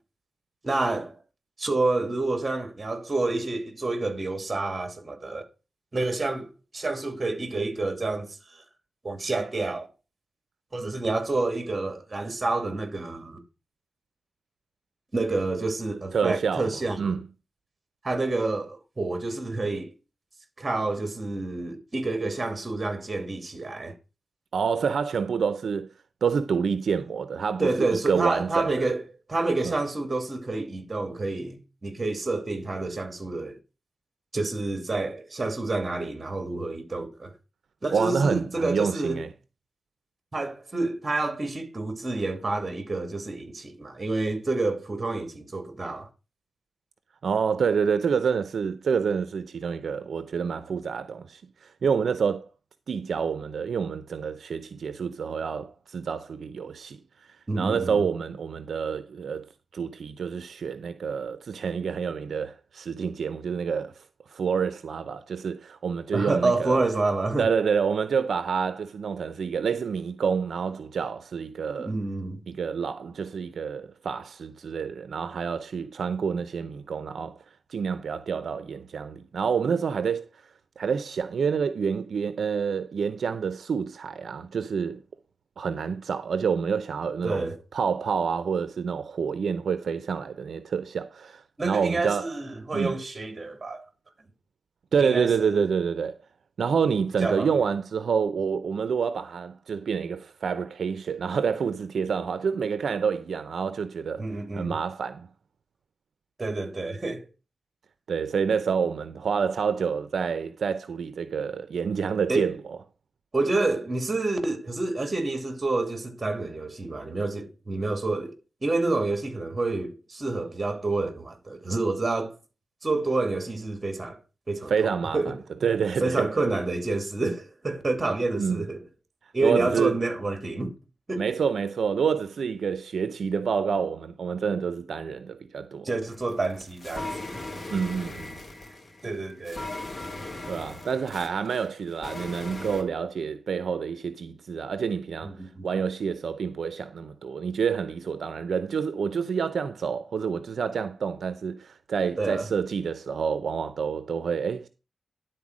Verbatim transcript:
那说如果像你要做一些做一个流沙啊什么的，那个像像素可以一个一个这样子往下掉，或者是你要做一个燃烧的那个那个就是特效特效，嗯，它那个火就是可以靠就是一个一个像素这样建立起来。哦，所以它全部都是都是独立建模的，它不是一个完整的。对对，它它每个它每个像素都是可以移动，可以你可以设定它的像素的，就是在像素在哪里，然后如何移动的。那就是很这个就是它是它要必须独自研发的一个就是引擎嘛，因为这个普通引擎做不到。哦，对对对，这个真的是这个真的是其中一个我觉得蛮复杂的东西，因为我们那时候递交我们的，因为我们整个学期结束之后要制造出一个游戏，然后那时候我们我们的呃主题就是选那个之前一个很有名的实境节目，就是那个 Flores Lava， 就是我们就用那个oh, Flores Lava， 对对对，我们就把它就是弄成是一个类似迷宫，然后主角是一个、嗯、一个老就是一个法师之类的人，然后还要去穿过那些迷宫，然后尽量不要掉到岩浆里。然后我们那时候还在还在想，因为那个岩岩呃岩浆的素材啊，就是很难找，而且我们又想要有那种泡泡啊，或者是那种火焰会飞上来的那些特效。那个应该是会用 shader 吧？嗯、对对对对对对对对对。然后你整个用完之后，我我们如果要把它就是变成一个 fabrication， 然后再复制贴上的话，就每个看起来都一样，然后就觉得很麻烦。嗯嗯对对对。对，所以那时候我们花了超久在在处理这个岩浆的建模。我觉得你是，可是而且你是做就是单人游戏嘛，你没有你没有说，因为那种游戏可能会适合比较多人玩的。可是我知道做多人游戏是非常非常非常麻烦的，对 对, 对，非常困难的一件事，很讨厌的事，嗯、因为你要做 networking。没错没错，如果只是一个学期的报告，我们我们真的都是单人的比较多，就是做单机这样子。嗯嗯，对对对，对啊，但是还还蛮有趣的啦，你能够了解背后的一些机制啊，而且你平常玩游戏的时候并不会想那么多，你觉得很理所当然，人就是我就是要这样走，或者我就是要这样动，但是在在设计的时候，往往都都会哎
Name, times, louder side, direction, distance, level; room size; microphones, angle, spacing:
voice 1, 0.6-1.2 1.6-5.4 5.9-8.6 9.0-9.9 10.7-13.4 15.1-17.1 18.0-19.9 20.6-23.9 27.6-29.0 29.3-33.6 34.3-37.3 37.8-39.2 40.3-46.1 57.5-58.0 66.1-67.5 71.8-72.4 87.2-87.6 91.6-93.8 95.0-95.7 97.2-97.5 104.2-104.8 106.4-107.2 112.3-112.5 113.3-118.3 118.6-122.4 122.8-124.2 124.5-125.4 126.0-128.8 129.3-130.8 131.1-131.3 135.8-137.4 139.0-139.7 145.2-145.7 152.2-152.5, right 2 dB, 35° right, 2.5 m, -28 dB
voice 2, 16.1-16.7 17.0-17.2 24.5-25.9 26.2-28.9 29.6-29.8 37.9-39.3 47.2-52.5 52.9-57.0 57.6-59.5 59.7-63.9 64.3-66.8 67.4-71.9 72.5-77.4 77.7-80.3 80.8-85.0 85.6-87.4 87.7-92.4 92.7-93.0 94.9-96.2 96.6-104.3 104.5-105.3 108.1-112.5 124.7-125.4 125.6-126.3 128.4-128.7 129.4-130.0 131.2-135.9 137.7-138.4 140.5-154.7, right 6 dB, 85° right, 0.6 m, -28 dB
sound 1, 136.1-142.8, left 2 dB, 40° left, 2.9 m, -38 dB
11.0 x 4.4 x 6.1 m
wide cardioid pair, 85°, 0 cm